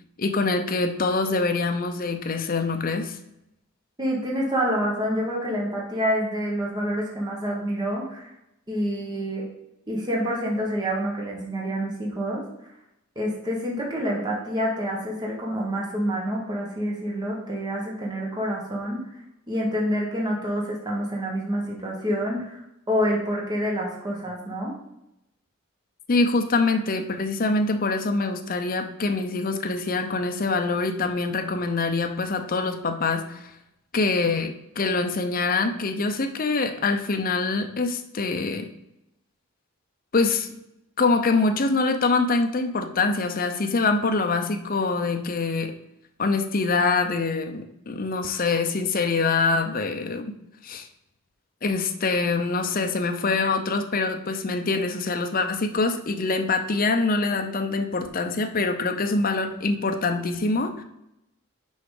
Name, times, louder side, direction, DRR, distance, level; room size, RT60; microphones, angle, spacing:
voice 1, 0.2-3.2 26.1-33.5 33.9-38.7 40.1-40.5 41.0-45.7 46.2-50.3 50.6-50.9 51.6-60.8, left 3 dB, 40° left, 6 dB, 0.6 m, -24 dB
voice 2, 4.0-8.3 8.7-9.5 9.9-12.4 13.1-19.0 19.5-22.6 22.9-24.7, equal, 20° right, -3 dB, 1.2 m, -27 dB
6.2 x 4.9 x 3.8 m, 0.86 s
head